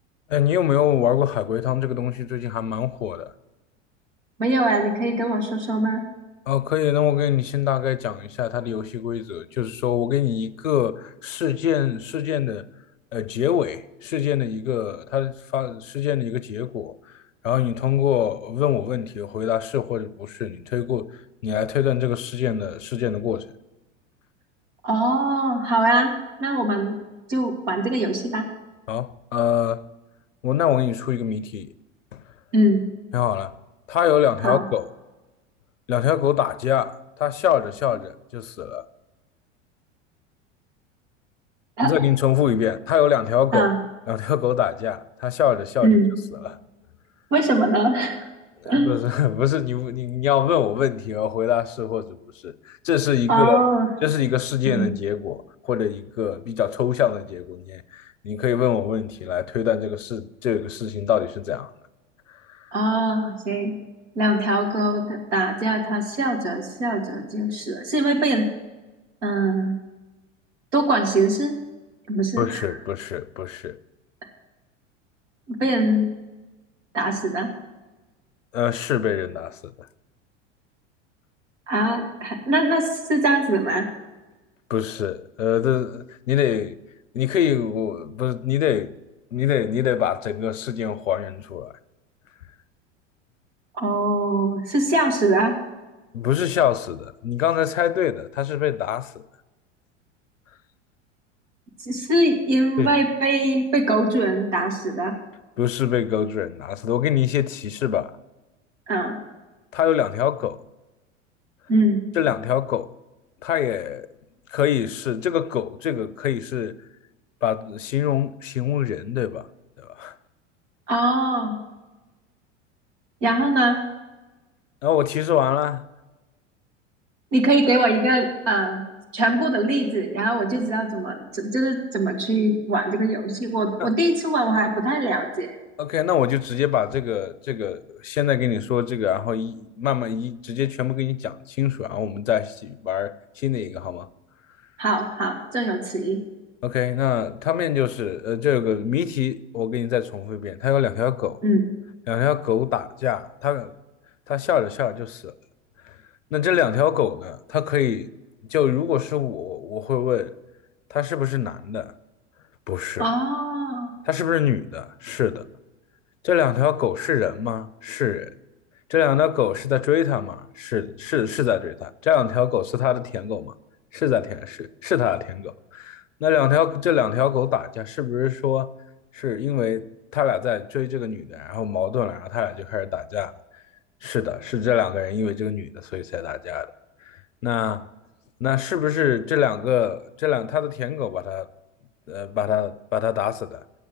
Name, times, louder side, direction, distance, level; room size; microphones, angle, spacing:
voice 1, 0.3-3.3 6.5-12.6 13.1-17.0 17.4-21.1 21.4-23.5 28.9-29.8 30.4-31.7 32.1-32.2 33.1-33.5 33.9-34.9 35.9-38.9 41.8-43.7 44.1-45.9 46.3-46.6 48.6-53.6 54.0-61.7 62.5-62.6 72.4-73.8 78.5-79.7 84.7-86.8 87.1-88.9 89.3-91.7 96.1-99.3 102.8-102.9 105.6-108.2 109.7-110.6 112.2-112.9 113.4-114.1 114.5-116.7 117.4-119.5 119.8-120.1 124.8-125.8 133.8-133.9 135.8-144.1 146.6-151.4 152.1-153.7 154.3-155.3 156.3-158.1 158.5-160.3 160.9-161.9 162.7-163.1 164.1-165.5 166.2-168.3 168.9-173.5 173.9-178.7 179.1-183.3 184.0-186.7 187.4-187.9 188.4-191.5 192.1-193.6, left 10 dB, 80° left, 0.5 m, -24 dB
voice 2, 4.4-6.0 24.8-26.1 26.4-26.9 27.3-28.5 32.5-32.8 34.4-34.6 41.8-41.9 43.5-43.8 45.8-46.1 47.3-48.2 48.7-48.9 53.3-53.9 54.7-54.9 62.7-63.7 64.2-68.5 69.2-69.7 70.7-71.5 72.1-72.7 75.6-76.1 76.9-77.5 81.7-83.9 93.8-95.5 101.9-105.1 108.9-109.2 111.7-112.0 120.9-121.6 123.2-123.8 127.3-128.9 129.1-135.6 144.8-146.2 151.4-151.6 163.0-163.9, right 1 dB, 65° right, 2.2 m, -22 dB
8.1 x 8.0 x 7.8 m
figure-of-eight pair, 80°, 38 cm